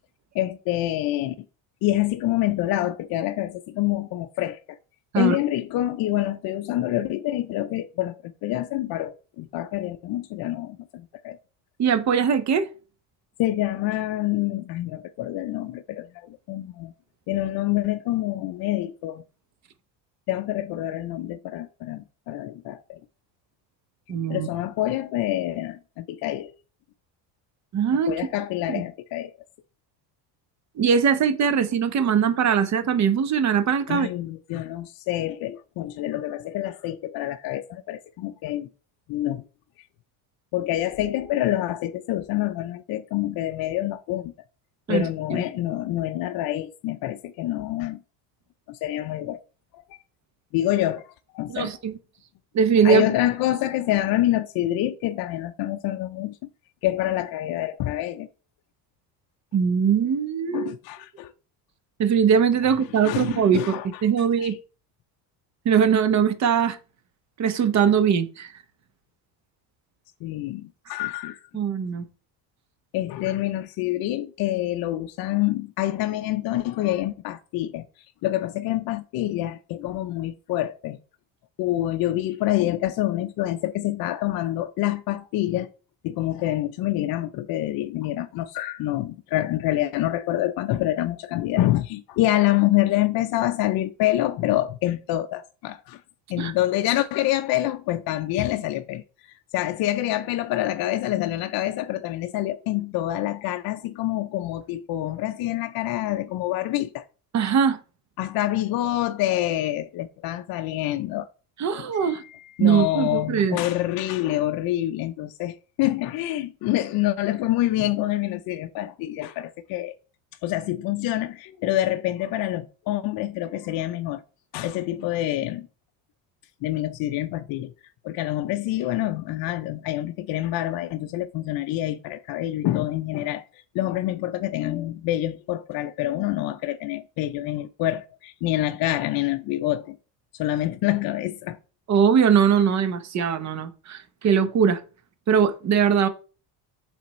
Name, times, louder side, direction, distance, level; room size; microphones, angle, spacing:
voice 1, 0.3-1.3 1.8-4.8 5.1-11.4 13.4-16.9 17.3-19.2 20.3-23.0 24.3-26.5 28.1-29.3 33.9-38.7 39.1-39.4 40.5-44.3 44.9-48.0 48.7-49.4 49.7-49.8 50.5-51.8 52.8-56.4 56.8-58.3 60.5-61.3 62.6-64.6 70.2-71.4 72.9-81.0 81.6-85.7 86.0-96.0 96.3-107.0 108.2-111.3 111.7-119.9 120.4-124.2 124.5-125.7 126.6-127.7 128.0-133.5 133.7-140.0 140.3-141.6, left 14 dB, 55° left, 0.5 m, -27 dB
voice 2, 11.8-12.7 24.1-24.5 27.7-28.1 28.7-28.8 30.8-34.1 44.9-45.4 51.5-52.0 52.5-53.1 59.5-60.7 62.0-64.6 65.6-66.8 67.4-68.5 71.5-72.1 96.4-96.5 107.3-107.8 111.6-112.2 112.6-113.6 141.9-144.8 145.3-146.1, right 7 dB, 40° right, 0.8 m, -21 dB
7.4 x 3.4 x 4.1 m
cardioid pair, 120°, 42 cm